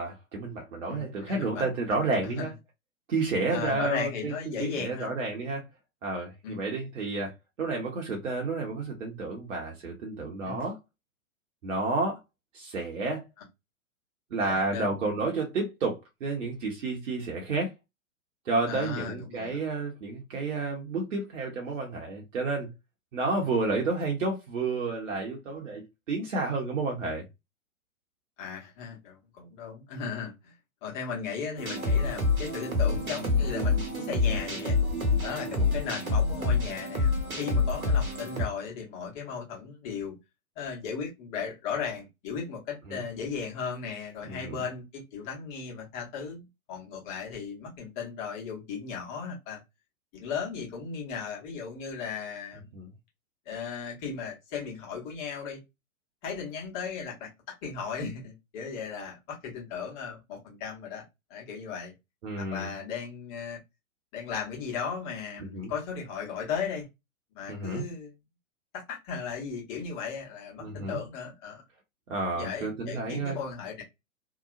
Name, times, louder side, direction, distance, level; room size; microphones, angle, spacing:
voice 1, 0.0-2.5 3.1-5.6 6.0-10.8 11.6-12.2 12.5-13.2 14.3-17.7 18.5-22.7 23.1-27.3 35.5-35.7 42.9-43.0 44.2-44.6 52.7-52.9 62.2-62.7 65.5-65.7 67.5-67.8 70.6-71.0 72.1-73.4, right 3 dB, 60° right, 0.9 m, -31 dB
voice 2, 0.9-1.6 2.2-2.5 3.5-5.1 6.4-6.6 10.5-10.7 14.5-15.1 18.7-19.6 28.4-30.5 30.8-34.8 35.2-40.2 40.6-46.4 46.7-49.6 50.1-52.6 53.5-55.6 56.2-61.0 61.3-61.9 62.4-63.6 64.1-66.9 67.3-68.1 68.7-71.6 72.3-73.8, left 6 dB, 25° left, 1.1 m, -36 dB
sound 1, 31.6-38.5, left 3 dB, 80° right, 1.2 m, -27 dB
2.8 x 2.1 x 2.5 m
figure-of-eight pair, 115°, 42 cm